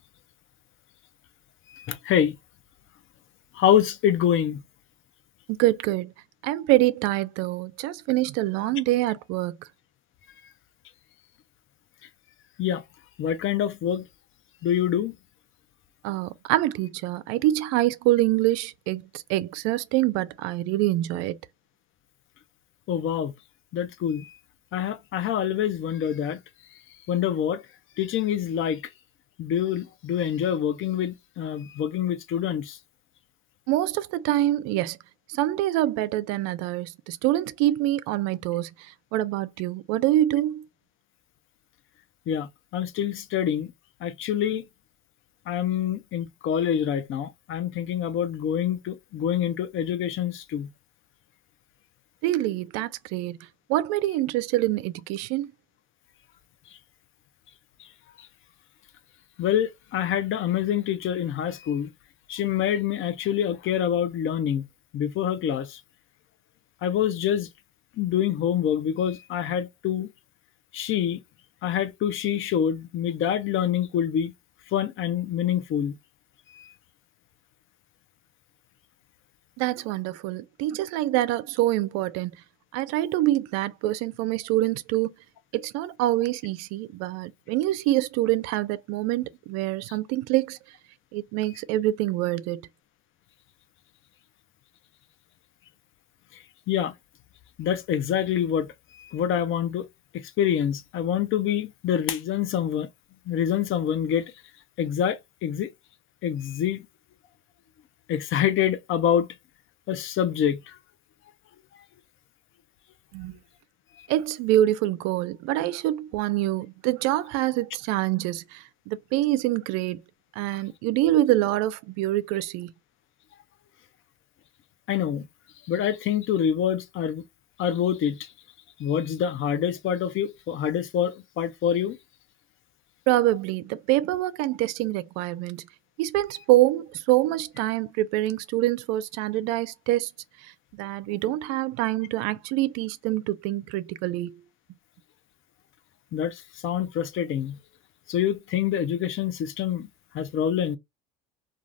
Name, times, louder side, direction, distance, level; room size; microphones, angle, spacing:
voice 1, 1.7-2.3 3.5-4.6 12.6-12.8 13.2-14.1 14.6-15.1 22.9-23.3 23.7-24.4 24.7-26.4 27.1-27.6 28.0-28.8 29.4-32.8 42.3-43.7 44.0-44.6 45.5-50.7 59.4-61.9 62.3-64.6 64.9-65.8 66.8-67.5 68.0-70.1 70.7-71.2 71.6-74.3 74.7-75.9 76.5-76.7 96.7-96.9 97.6-99.9 100.1-102.9 103.3-104.3 104.8-105.7 106.2-106.9 108.1-109.3 109.9-110.7 114.0-114.1 124.9-125.3 125.7-127.2 127.6-128.3 128.8-132.0 146.1-147.6 148.1-149.9 150.1-150.8, left 9 dB, 45° left, 0.6 m, -26 dB
voice 2, 5.5-6.1 6.4-9.6 16.0-21.4 33.7-35.0 35.3-40.6 52.2-53.4 53.7-55.5 79.6-82.3 82.7-85.1 85.5-90.6 91.1-92.7 113.1-113.4 114.1-120.0 120.4-122.7 133.1-135.6 136.0-140.1 140.4-144.4, right 15 dB, 65° right, 0.5 m, -25 dB
2.4 x 2.4 x 3.2 m
hypercardioid pair, 85°, 29 cm